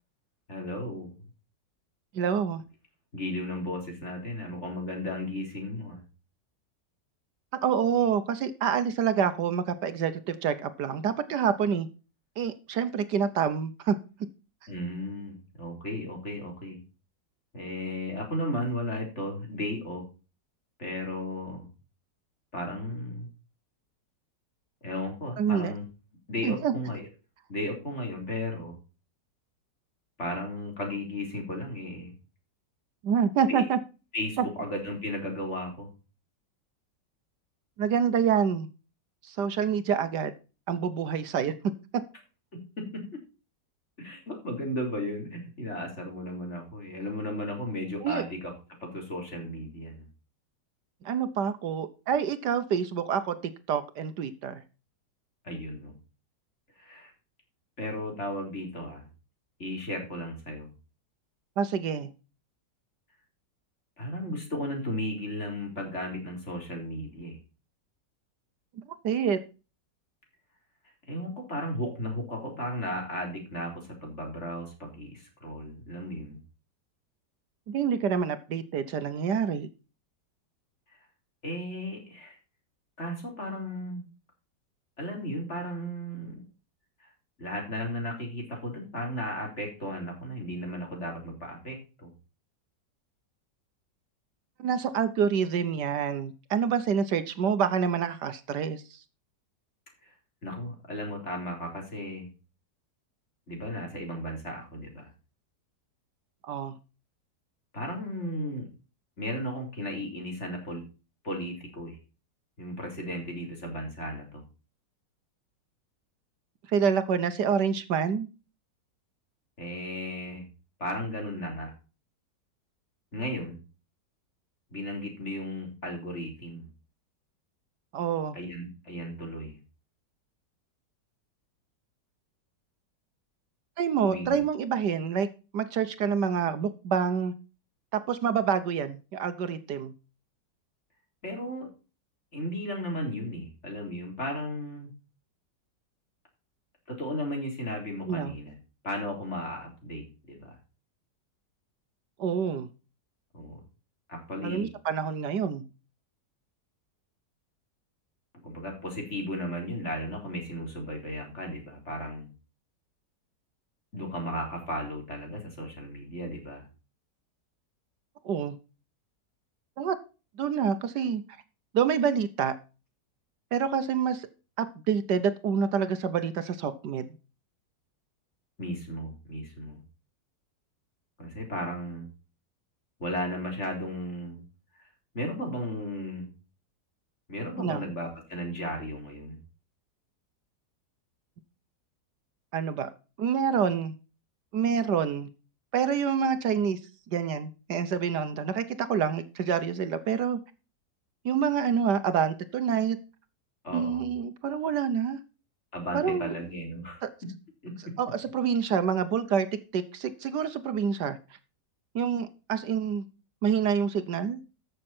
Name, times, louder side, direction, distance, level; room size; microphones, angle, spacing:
voice 1, 0.5-1.1 3.1-6.0 14.7-16.8 17.5-20.0 20.8-21.7 22.5-23.3 24.8-25.8 26.3-27.1 27.5-28.8 30.2-32.1 33.5-33.7 34.1-35.9 42.5-43.0 44.0-48.5 48.8-50.1 55.4-55.9 56.8-57.1 57.8-59.1 59.6-60.7 64.0-67.4 71.1-76.4 81.4-82.4 83.0-84.0 85.0-86.5 87.0-87.1 87.4-92.1 100.0-100.1 100.4-102.3 103.5-105.1 107.7-108.7 109.2-110.8 111.2-112.0 112.6-114.4 119.6-120.4 120.8-121.7 123.1-123.6 124.7-126.7 128.3-129.6 134.0-134.4 141.2-141.7 142.3-144.9 146.9-148.5 148.8-150.6 153.3-153.6 154.1-154.7 158.3-162.3 163.9-166.6 178.6-179.8 181.2-182.1 183.0-184.4 184.8-184.9 185.1-186.3 187.3-189.4 203.6-204.1 205.7-207.0 207.6-207.7, left 1 dB, 40° left, 4.1 m, -35 dB
voice 2, 2.1-2.6 7.6-11.9 12.4-14.0 25.4-25.7 26.4-26.7 33.0-33.8 37.8-38.7 39.3-40.3 40.7-41.5 48.0-48.2 51.0-54.6 61.6-62.1 69.0-69.4 77.7-79.7 94.6-98.8 106.4-106.7 116.7-118.3 127.9-128.4 133.8-135.3 135.5-137.3 137.9-139.9 148.1-148.4 152.2-152.7 154.4-155.7 168.2-168.5 169.8-170.0 170.4-171.2 171.7-172.6 173.5-174.3 174.6-177.2 187.6-187.9 192.5-192.9 193.2-193.9 194.5-195.3 195.7-196.8 197.1-200.4 201.2-203.0 203.7-205.2 205.9-206.3 207.0-207.1 208.0-209.5 209.7-211.2 211.9-213.0 213.4-214.4, right 7 dB, 70° right, 1.5 m, -27 dB
13.5 x 6.7 x 4.3 m
omnidirectional pair, 1.9 m